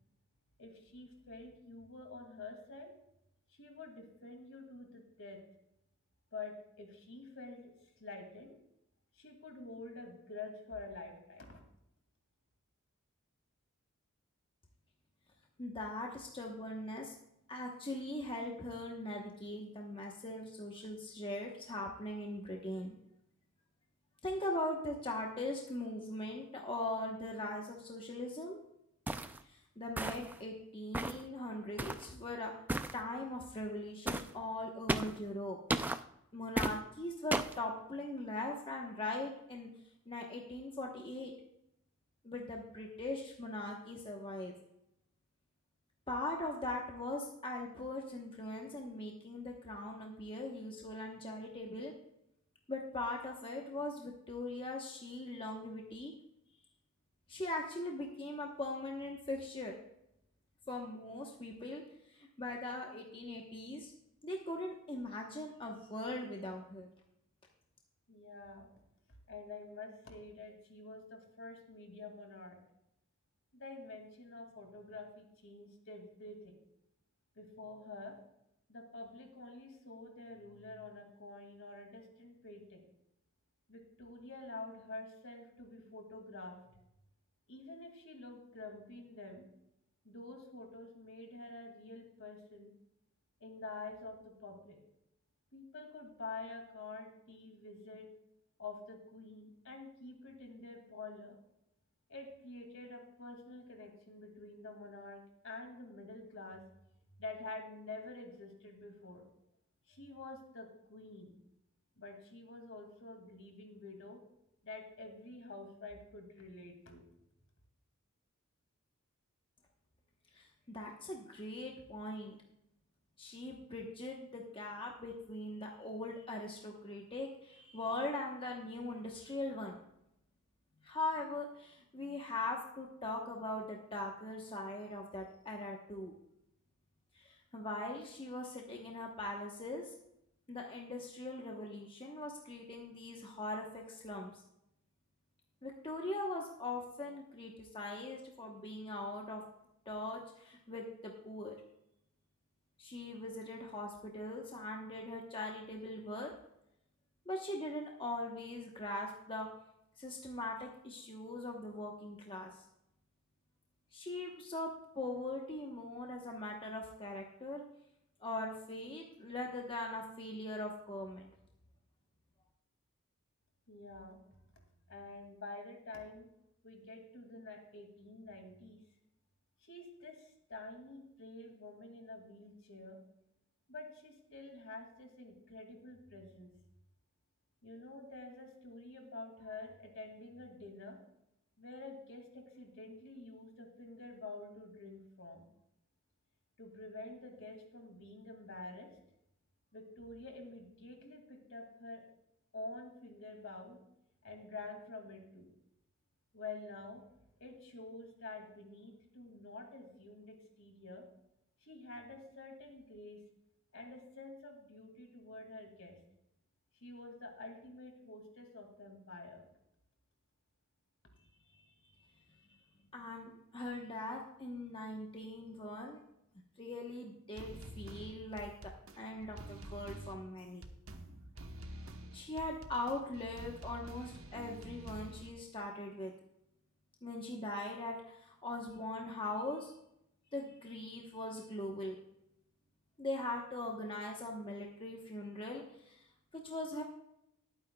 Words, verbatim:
If she felt you were on her side, she would defend you to the death. But if she felt slighted, she could hold a grudge for a lifetime. That stubbornness actually helped her navigate the massive social shifts happening in Britain. Think about the Chartist movement or the rise of socialism. The mid eighteen hundreds were a time of revolution all over Europe. Monarchies were toppling left and right in eighteen forty-eight, but the British monarchy survived. Part of that was Albert's influence in making the crown appear useful and charitable, but part of it was Victoria's sheer longevity. She actually became a permanent fixture for most people by the eighteen eighties. They couldn't imagine a world without her. Yeah, and I must say that she was the first media monarch. The invention of photography changed everything. Before her, the public only saw their ruler on a coin or a distant painting. Victoria allowed herself to be photographed. Even if she looked grumpy in them, those photos made her a real person in the eyes of the public. People could buy a card tea visit of the Queen and keep it in their parlor. It created a personal connection between the monarch and the middle class that had never existed before. She was the queen, but she was also a grieving widow that every housewife could relate to. That's a great point. She bridged the gap between the old aristocratic world and the new industrial one. However, we have to talk about the darker side of that era too. While she was sitting in her palaces, the Industrial Revolution was creating these horrific slums. Victoria was often criticized for being out of touch with the poor. She visited hospitals and did her charitable work, but she didn't always grasp the systematic issues of the working class. She saw poverty more as a matter of character or faith rather than a failure of government. Yeah, and by the time we get to the ni- eighteen nineties, she's this tiny, frail woman in a wheelchair, but she still has this incredible presence. You know, there's a story about her attending a dinner where a guest accidentally used a finger bowl to drink from. To prevent the guest from being embarrassed, Victoria immediately picked up her own finger bowl and drank from it too. Well, now it shows that beneath to not assumed exterior, she had a certain grace and a sense of duty toward her guest. She was the ultimate hostess of the empire. And her death in nineteen oh one really did feel like the end of the world for many. She had outlived almost everyone she started with. When she died at Osborne House, the grief was global. They had to organize a military funeral, which was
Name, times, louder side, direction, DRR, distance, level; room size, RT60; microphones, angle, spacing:
voice 1, 0.6-2.9 3.5-5.4 6.3-8.5 9.2-11.6 68.1-68.7 69.3-72.6 73.5-76.5 77.4-78.2 78.7-82.8 83.7-86.7 87.5-89.5 90.0-92.7 93.4-94.8 95.5-98.1 98.6-101.4 102.1-106.6 107.2-109.2 109.9-111.4 112.0-114.2 114.6-117.0 173.7-174.2 174.9-176.3 176.6-178.8 179.6-183.0 183.7-186.5 187.6-191.0 191.6-195.4 196.6-198.9 199.7-202.0 202.5-203.8 204.2-205.5 206.3-207.0 207.4-211.0 211.6-213.2 213.7-216.0 216.8-219.4, left 3 dB, 65° left, 3 dB, 2.3 m, -48 dB
voice 2, 15.6-17.1 17.5-23.0 24.2-28.6 29.4-32.5 32.9-35.6 36.3-39.7 40.1-41.3 42.2-44.5 46.1-51.9 52.7-56.1 57.3-59.7 60.7-61.8 62.1-63.9 64.2-66.9 120.3-122.4 123.2-129.8 130.8-136.1 137.1-139.9 140.5-144.3 145.6-149.4 149.9-151.6 152.8-156.3 157.3-159.5 160.0-162.6 163.9-167.6 168.2-171.3 221.5-221.6 222.9-226.0 226.6-230.6 232.1-236.1 237.0-239.7 240.3-242.0 243.0-246.0 246.3-246.8, left 2 dB, 25° left, 0 dB, 1.0 m, -41 dB
sound 1, 29.1-29.4 30.0-30.4 30.9-31.2 31.8-32.1 32.7-33.0 34.1-34.3 34.9-35.2 35.7-36.0 36.6-36.8 37.3-37.6, right 2 dB, 10° right, 0.3 m, -34 dB
sound 2, 227.3-235.3, right 1 dB, 65° right, 1.0 m, -48 dB
20.0 x 8.9 x 2.3 m, 0.79 s
head